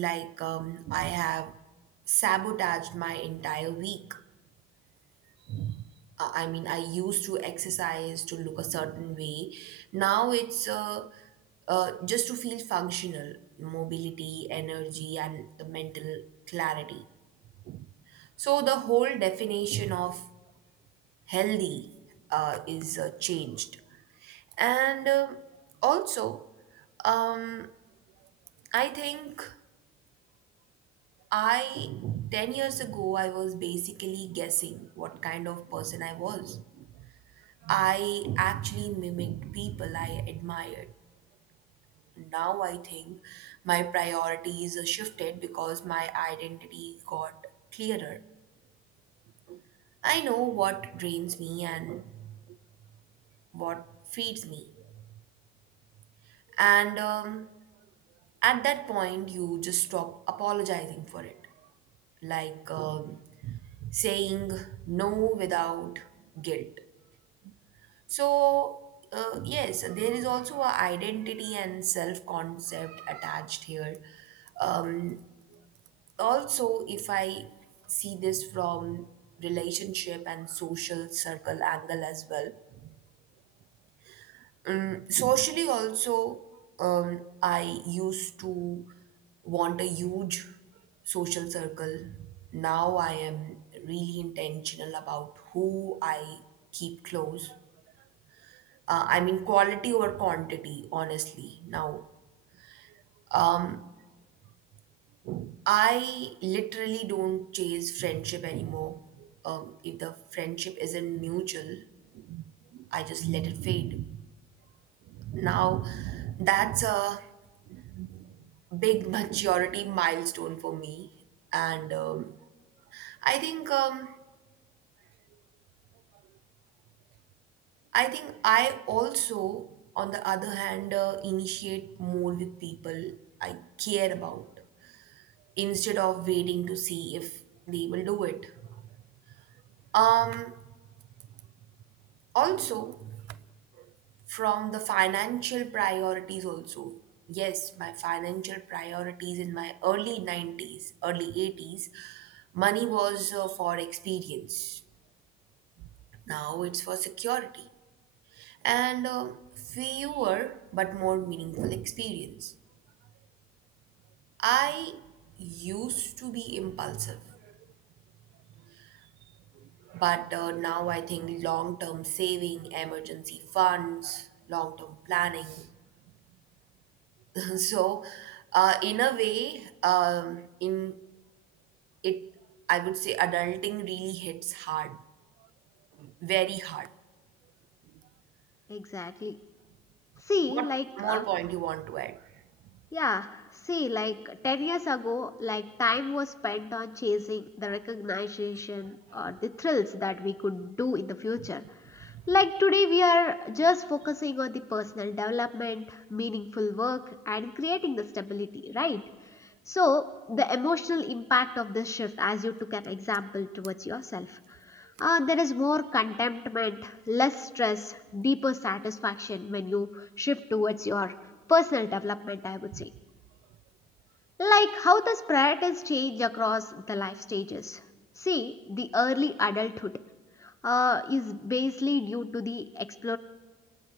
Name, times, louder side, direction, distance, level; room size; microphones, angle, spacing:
voice 1, 0.0-1.5 2.1-4.2 5.5-5.8 6.2-11.2 11.7-17.0 17.7-17.9 18.1-20.2 21.3-21.9 22.3-23.7 24.2-25.4 25.8-26.5 26.8-27.7 28.7-29.6 31.3-36.9 37.6-40.9 42.2-47.4 47.7-48.2 49.5-49.6 50.0-52.1 53.5-54.7 56.6-57.5 58.4-61.4 62.2-66.1 66.4-66.9 68.1-68.8 69.1-75.2 76.2-77.5 77.9-79.1 79.4-82.9 84.1-86.5 86.8-88.9 89.4-90.5 91.1-92.2 92.5-96.4 96.7-97.6 98.5-98.6 98.9-102.1 102.6-102.9 103.3-103.8 105.2-111.8 112.1-112.4 112.7-114.2 115.1-117.3 117.7-118.4 118.7-121.1 121.5-122.4 122.9-124.2 127.9-134.5 134.8-135.2 135.6-137.4 137.7-138.5 139.9-140.6 142.3-143.4 143.8-143.9 144.3-147.0 147.3-154.8 155.8-155.9 156.3-157.7 158.4-162.5 164.4-165.0 165.4-167.5 168.8-168.9 169.9-175.7 177.3-181.0 182.0-182.3 182.7-185.0 186.0-186.9 190.5-192.3 197.7-197.8 199.1-199.2 222.7-222.8, right 15 dB, 80° right, 0.7 m, -30 dB
voice 2, 188.7-189.3 190.3-191.2 192.9-201.6 201.9-207.0 207.3-209.0 209.4-221.1 221.5-222.9 224.4-227.8 228.2-229.9 230.4-233.2, left 3 dB, 15° left, 1.0 m, -28 dB
29.0 x 25.5 x 4.9 m
cardioid pair, 110°, 17 cm